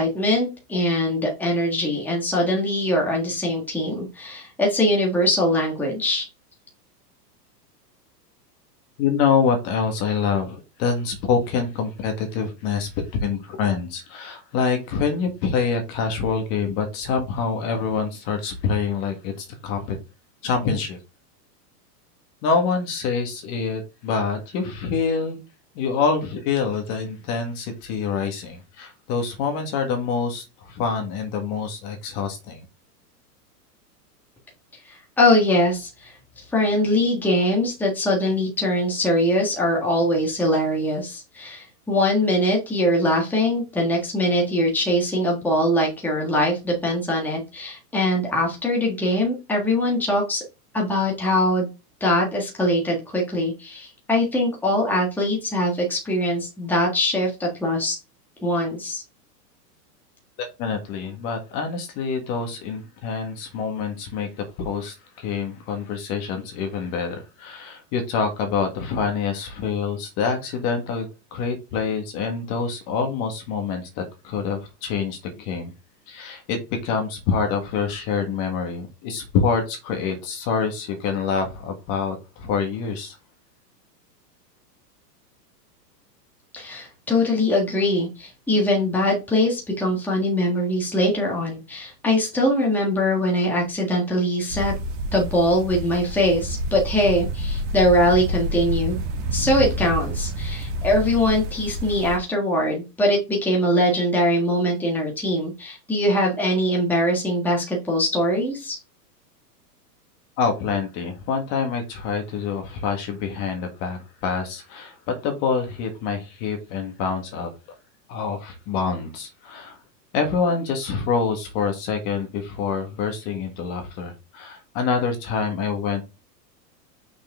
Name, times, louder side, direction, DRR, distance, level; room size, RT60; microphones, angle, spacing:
voice 1, 0.0-6.2 34.9-50.4 50.7-51.7 52.0-58.0 58.4-59.0 86.5-94.7 95.1-99.0 99.3-108.8, left 1 dB, 5° left, -1 dB, 1.5 m, -22 dB
voice 2, 9.0-12.9 13.2-20.0 20.4-21.0 22.4-25.4 25.8-32.7 60.4-75.7 76.1-76.6 76.8-83.2 110.4-117.5 118.1-119.8 120.1-126.0, left 5 dB, 35° left, 5 dB, 1.7 m, -26 dB
sound 1, 94.5-102.2, right 1 dB, 45° right, 1.8 m, -28 dB
5.9 x 4.8 x 3.6 m, 0.27 s
supercardioid pair, 155°, 49 cm